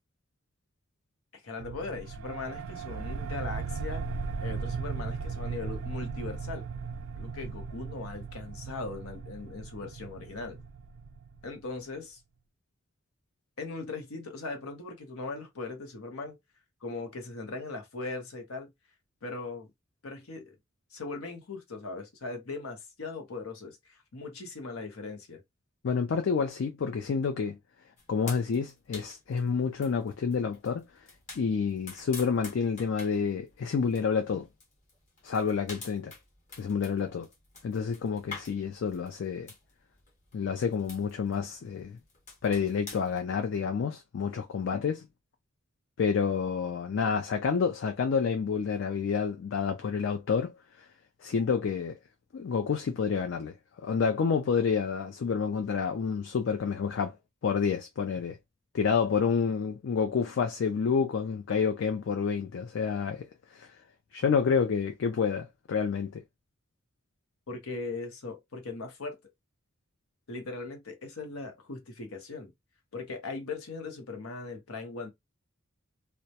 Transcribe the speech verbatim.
Es que no te puedo decir, hay Supermanes que son galaxia, hay otros Supermanes que son a nivel multiversal. Lo que Goku no ha alcanzado en, en, en su versión original. Entonces, en Ultra Instinto, o sea, de pronto porque tú no ves los poderes de Superman como que se centran en la fuerza y tal, pero, pero es que se vuelve injusto, ¿sabes? O sea, es demasiado poderoso, es muchísima la diferencia. Bueno, en parte igual sí, porque siento que, como vos decís, es, es mucho una cuestión del autor y Superman tiene el tema de es invulnerable a todo, salvo la kriptonita, es invulnerable a todo. Entonces como que sí, eso lo hace, lo hace como mucho más eh, predilecto a ganar, digamos, muchos combates. Pero nada, sacando, sacando la invulnerabilidad dada por el autor, siento que Goku sí podría ganarle. Onda, ¿cómo podría Superman contra un Super Kamehameha por diez, ponele? Tirado por un Goku fase Blue con Kaioken por veinte. O sea, eh, yo no creo que, que pueda, realmente. Porque eso, porque es más fuerte. Literalmente, esa es la justificación. Porque hay versiones de Superman, el Prime One,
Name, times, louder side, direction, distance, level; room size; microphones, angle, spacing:
voice 1, 1.4-4.0 4.4-6.7 7.2-10.6 11.4-12.2 13.6-16.4 16.8-18.7 19.2-19.7 20.0-20.5 20.9-25.4 67.5-69.2 70.3-72.5 72.9-75.1, left 3 dB, 90° left, 0.8 m, -39 dB
sound 1, 1.6-11.8, right 5 dB, 75° right, 0.3 m, -37 dB
voice 2, 25.8-27.6 28.1-30.8 31.4-34.5 35.2-36.1 36.6-37.3 37.6-39.5 40.3-42.0 42.4-45.0 46.0-50.5 51.2-52.0 52.3-57.1 57.4-58.4 58.7-63.3 63.5-63.7 64.1-66.2, left 6 dB, 65° left, 0.3 m, -29 dB
sound 2, 28.0-43.2, left 3 dB, 35° left, 0.8 m, -48 dB
2.2 x 2.1 x 2.8 m
head